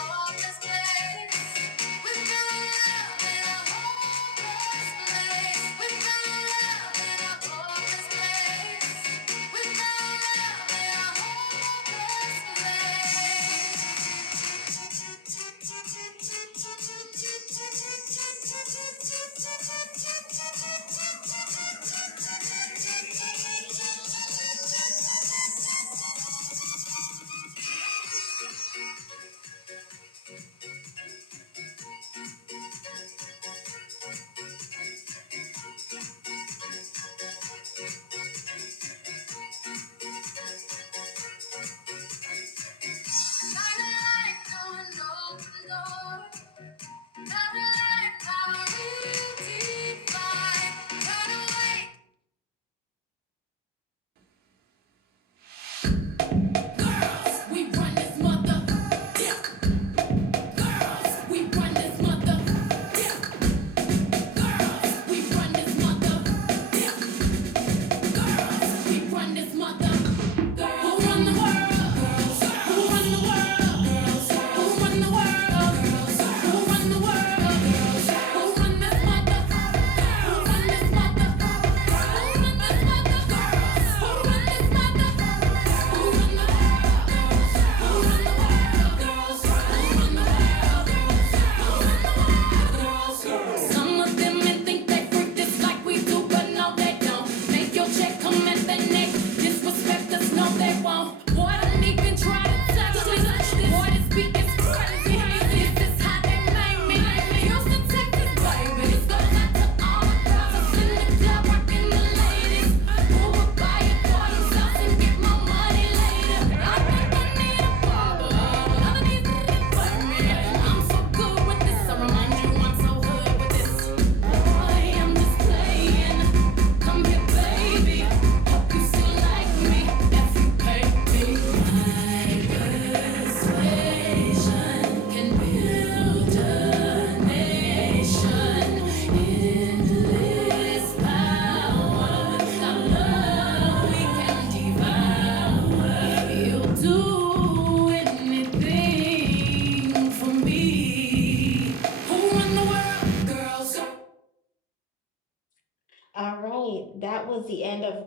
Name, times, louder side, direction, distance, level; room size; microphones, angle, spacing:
voice 1, 0.0-51.9, left 5 dB, 30° left, 1.0 m, -31 dB
voice 2, 55.4-154.0, right 5 dB, 65° right, 1.7 m, -22 dB
voice 3, 155.9-158.0, left 5 dB, 50° left, 1.6 m, -30 dB
5.7 x 5.5 x 6.4 m
cardioid pair, 105°, 18 cm